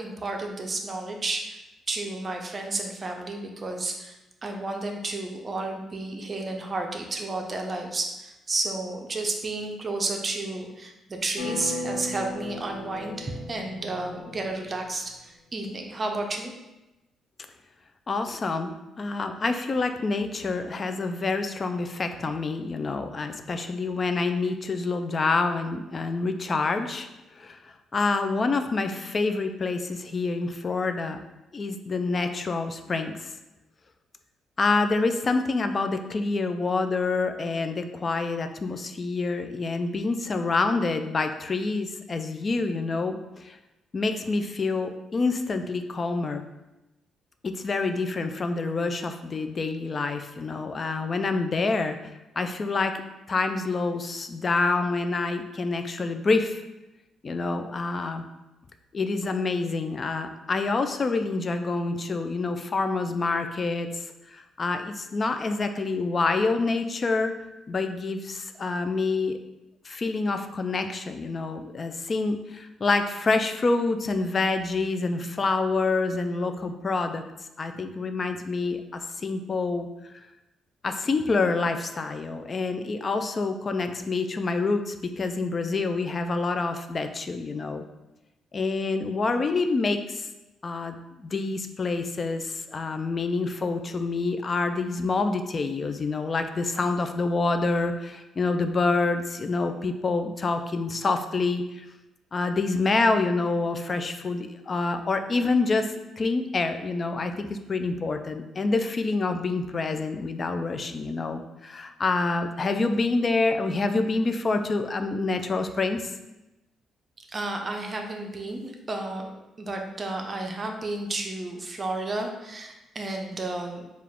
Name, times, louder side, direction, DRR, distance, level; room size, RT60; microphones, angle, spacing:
voice 1, 0.0-1.6 1.9-4.1 4.4-16.5 117.3-119.3 119.6-123.9, right 2 dB, 35° right, 3 dB, 0.6 m, -32 dB
sound 1, 11.4-15.2, left 2 dB, 90° left, 0.6 m, -36 dB
voice 2, 18.1-18.7 19.0-27.1 27.4-31.2 31.5-33.3 34.6-43.6 43.9-46.4 47.4-53.0 53.3-56.6 57.2-58.2 58.9-67.3 67.7-69.4 69.8-77.2 77.6-79.9 80.8-87.8 88.5-90.3 90.6-101.9 102.3-116.1, left 3 dB, 35° left, 7 dB, 0.4 m, -27 dB
4.6 x 2.4 x 3.5 m, 0.99 s
cardioid pair, 90°, 0 cm